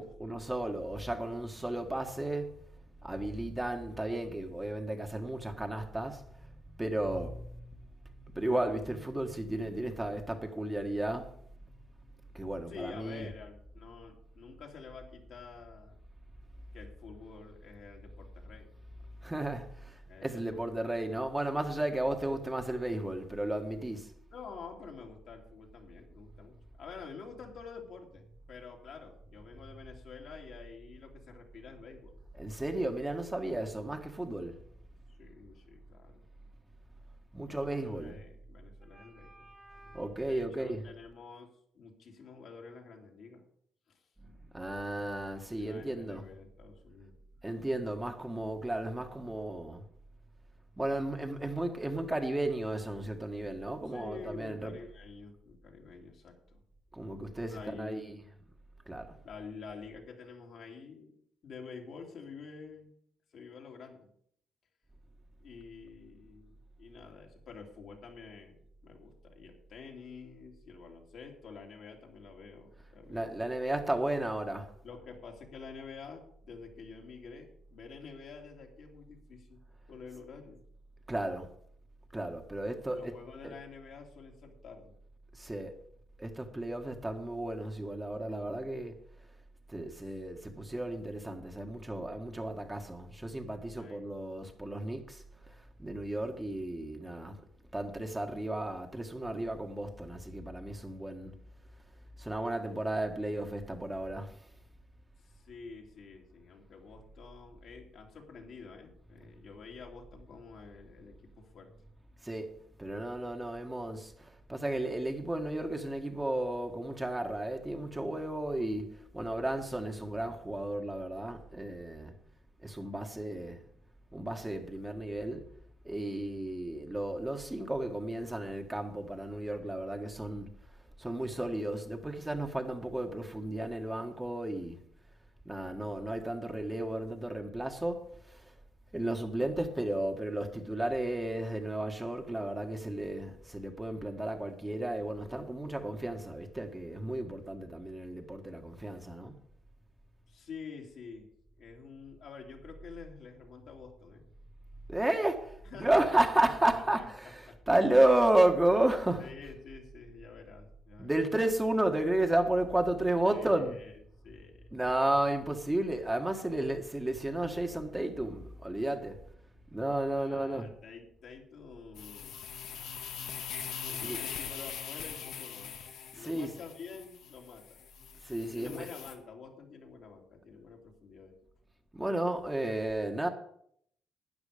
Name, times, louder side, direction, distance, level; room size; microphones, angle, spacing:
voice 1, 0.0-2.5 3.0-6.2 6.7-11.3 12.3-13.3 19.2-24.1 32.4-34.6 37.3-38.2 38.9-40.8 44.3-46.2 47.4-49.8 50.8-54.7 56.9-58.0 58.9-59.2 73.1-74.7 81.1-81.5 82.1-83.1 83.4-83.5 85.3-85.7 86.2-88.9 89.7-97.4 97.7-101.3 102.2-104.3 112.2-112.5 112.8-118.9 119.1-122.1 122.6-123.6 124.1-125.4 125.9-130.5 131.0-134.8 135.5-138.5 138.9-149.4 154.9-159.3 161.0-163.8 164.7-169.2 169.7-170.7 174.0-174.2 176.1-176.5 178.2-178.9 181.9-183.3, right 1 dB, 15° right, 1.6 m, -33 dB
voice 2, 12.7-16.0 16.7-18.7 20.1-20.9 24.3-32.1 35.2-36.2 37.4-39.5 39.9-40.0 40.2-41.5 41.7-43.4 43.9-44.0 45.6-47.1 53.8-56.6 57.5-58.1 59.2-61.1 61.4-62.9 63.3-64.1 65.4-73.4 74.8-79.6 79.9-80.6 82.9-84.9 89.9-90.1 93.8-94.1 105.2-111.7 150.3-151.3 151.6-154.2 155.6-156.0 156.4-156.5 157.0-157.1 157.5-157.6 159.2-161.1 163.3-163.9 164.2-164.7 170.1-172.4 172.7-173.1 173.9-175.8 176.2-177.8 178.5-181.3, left 5 dB, 65° left, 2.9 m, -49 dB
sound 1, 172.0-179.1, left 8 dB, 85° left, 1.5 m, -42 dB
12.5 x 9.5 x 5.1 m
cardioid pair, 90°, 0 cm